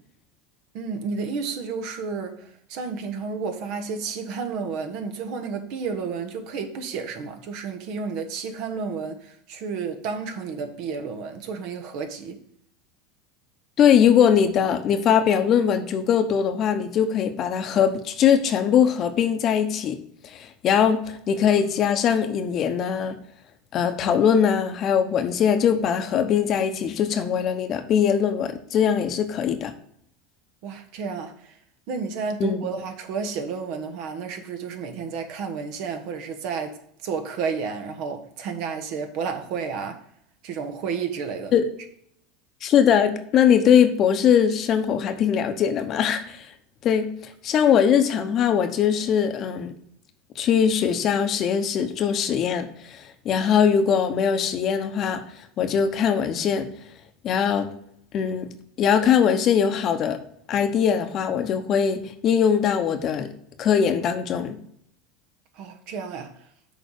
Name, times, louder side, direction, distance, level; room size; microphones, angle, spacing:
voice 1, 0.7-12.4 30.6-31.5 31.9-40.0 40.4-41.5 65.5-66.3, right 5 dB, 60° right, 1.1 m, -31 dB
voice 2, 13.8-23.2 23.7-29.7 32.4-32.6 41.5-41.7 42.6-46.5 46.8-49.7 50.4-55.2 55.6-56.7 57.2-57.7 58.1-58.5 58.8-60.2 60.5-63.3 63.6-64.6, left 8 dB, 45° left, 0.9 m, -21 dB
6.7 x 4.1 x 6.4 m
hypercardioid pair, 90°, 0 cm